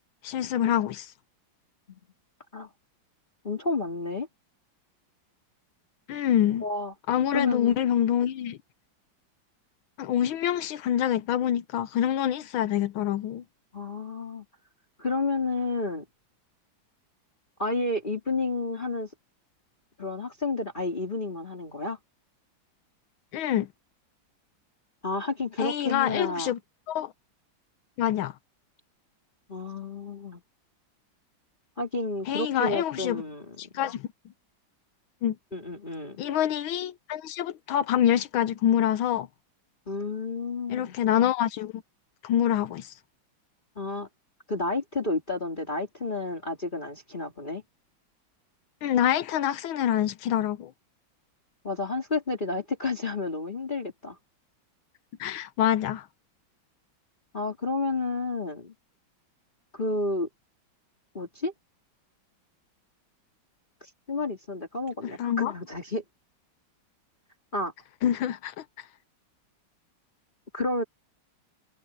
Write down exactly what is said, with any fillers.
실습을 하고 있어. 엄청 많네. 음, 와, 아무래도 그러면, 우리 병동에 한 오십 명씩 환자가 있다 보니까 그 정도는 있어야 되겠더라고. 아, 그러면은 아예 이브닝 하는 스- 그런 학생들은 아예 이브닝만 하는 거야? 응, 아, 하긴 그렇긴 A가 해야. 일곱 시부터, 맞아. 아, 하긴 그렇게 A가 해야 좀, 일곱 시부터 열 시까지, 응. 음, 음, 이브닝이 한 시부터 밤 열 시까지 근무라서 음. 음, 이렇게 나눠가지고 근무를 하고 있어. 아, 그 나이트도 있다던데 나이트는 아직은 안 시키나 보네. 응, 나이트는 학생들 안 시키더라고. 맞아, 한국애들이 나이트까지 하면 너무 힘들겠다. 맞아. 아, 그러면은 그 뭐지? 할 말이 있었는데 까먹었네. 어떤 거? 갑자기. 아, 그러면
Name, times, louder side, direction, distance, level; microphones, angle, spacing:
voice 1, 0.2-1.1 6.1-6.6 7.1-8.6 10.0-13.4 23.3-23.7 25.6-26.6 26.9-27.1 28.0-28.4 32.3-33.2 33.6-34.1 35.2-35.4 36.2-39.3 40.7-41.8 42.2-43.0 48.8-50.7 55.2-56.1 65.0-65.5 68.0-68.9, left 10 dB, 90° left, 1.6 m, -26 dB
voice 2, 3.4-4.3 6.6-6.9 7.3-7.8 13.7-14.5 15.0-16.0 17.6-19.1 20.0-22.0 25.0-26.5 29.5-30.4 31.8-33.8 35.5-36.2 39.9-41.0 43.8-44.1 44.5-47.6 51.6-54.2 57.3-58.7 59.7-60.3 61.1-61.5 64.1-66.0 67.5-67.7 70.5-70.8, left 2 dB, 25° left, 3.0 m, -31 dB
omnidirectional pair, 2.2 m